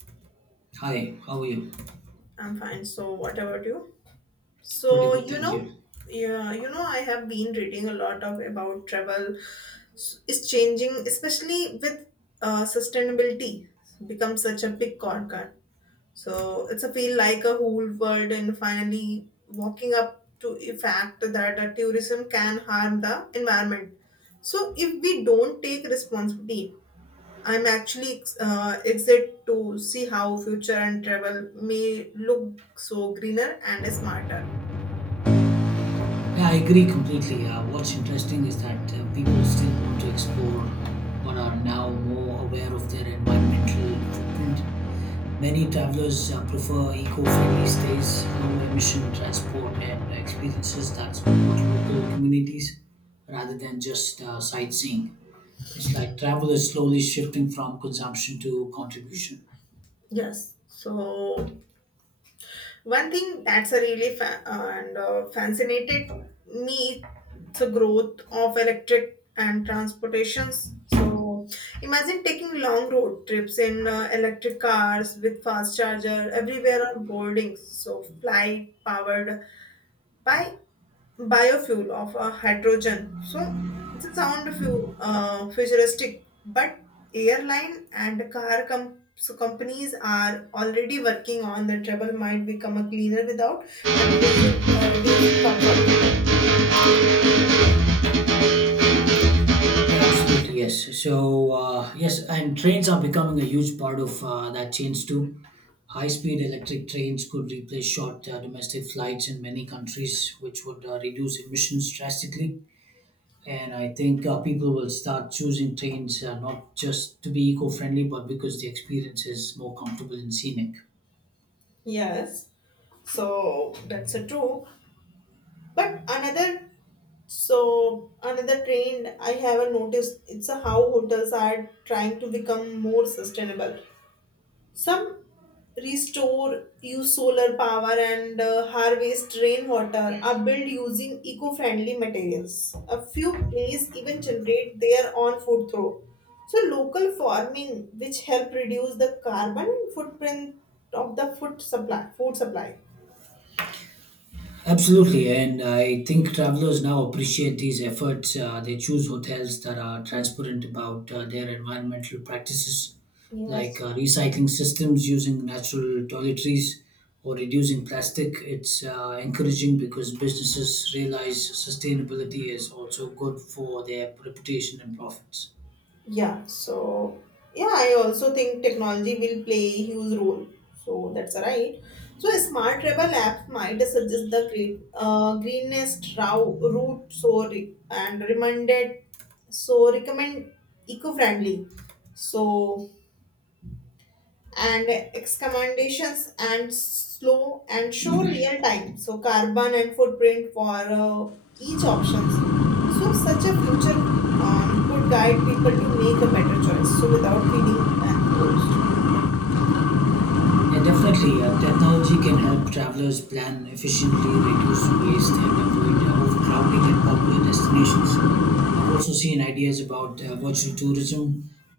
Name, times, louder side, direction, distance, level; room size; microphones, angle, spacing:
voice 1, 0.7-1.9 4.9-5.7 27.2-27.5 35.7-41.0 41.2-44.7 45.0-52.8 53.3-55.1 55.7-59.4 61.4-61.6 66.1-66.2 67.3-67.6 70.9-71.2 83.1-84.9 96.8-96.9 98.0-98.3 99.4-99.6 99.9-105.4 105.9-112.6 113.4-120.8 130.7-130.8 142.7-142.8 143.3-143.5 146.4-146.5 153.5-153.9 154.3-162.9 163.5-166.8 167.2-175.5 182.2-182.3 186.0-186.9 187.2-187.3 193.6-193.7 198.0-198.4 202.7-202.8 204.6-205.0 207.6-207.8 208.0-209.1 209.9-218.2 218.7-221.5, right 2 dB, 30° right, 1.5 m, -26 dB
voice 2, 2.4-3.8 4.6-5.7 6.1-12.0 12.4-13.6 14.0-15.5 16.2-19.2 19.5-20.1 20.4-23.9 24.4-26.7 27.4-34.5 40.8-40.9 55.6-56.1 60.1-60.4 60.7-61.5 62.4-66.1 66.5-67.0 67.5-69.1 69.4-70.7 71.0-79.7 80.3-80.6 81.2-83.5 84.0-86.2 86.5-86.8 87.1-95.9 121.9-122.4 123.1-124.7 125.8-126.7 127.3-133.9 134.8-135.2 135.8-146.0 146.5-150.5 150.9-152.7 160.2-160.3 163.3-163.7 172.8-172.9 176.1-177.2 177.5-180.5 180.9-188.9 189.5-190.5 190.9-191.7 192.2-192.9 194.5-202.4 202.9-204.1 204.4-208.8 209.0-209.3, left 1 dB, 20° left, 2.0 m, -25 dB
sound 1, 33.8-52.2, equal, 5° left, 1.6 m, -26 dB
sound 2, 93.8-100.4, right 3 dB, 60° right, 1.5 m, -18 dB
sound 3, 201.7-212.8 213.9-219.0, left 5 dB, 85° left, 0.5 m, -20 dB
5.6 x 5.2 x 6.3 m
head